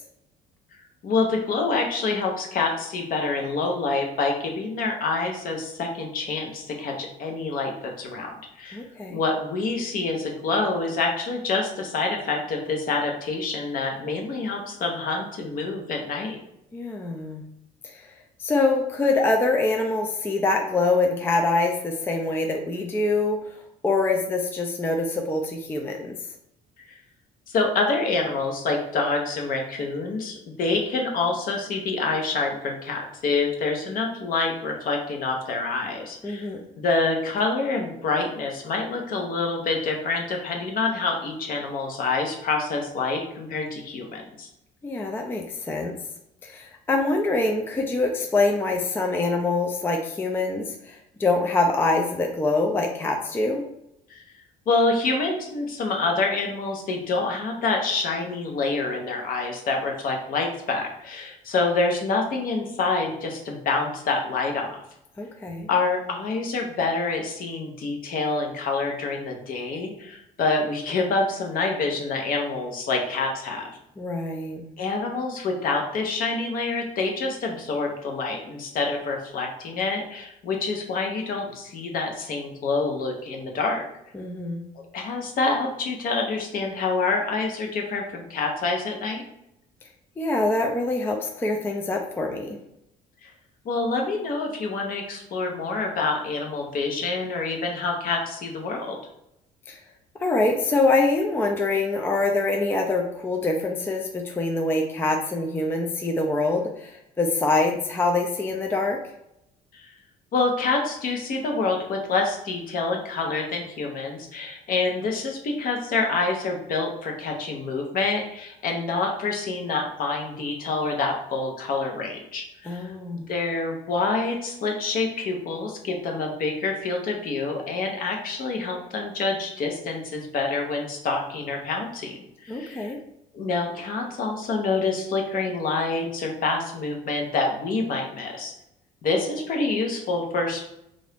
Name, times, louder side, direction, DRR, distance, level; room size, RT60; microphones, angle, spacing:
voice 1, 1.0-8.3 8.6-8.8 9.1-16.4 26.9-27.0 27.5-36.5 36.8-44.5 54.1-54.2 54.7-64.8 65.7-73.7 74.8-83.9 84.8-89.2 93.2-93.3 93.6-99.0 109.7-109.9 110.3-132.1 132.4-132.9 133.3-138.5 139.0-140.6, left 3 dB, 55° left, 2 dB, 0.8 m, -27 dB
voice 2, 8.7-9.2 16.7-17.4 17.8-18.0 18.4-23.5 23.8-26.2 36.2-36.6 44.8-45.9 46.4-53.6 65.2-65.7 74.0-74.6 84.1-84.6 90.2-92.6 99.7-99.8 100.2-109.0 122.7-123.3 132.5-133.0, left 2 dB, 15° left, 2 dB, 0.3 m, -24 dB
2.8 x 2.5 x 3.3 m, 0.81 s
cardioid pair, 110°, 17 cm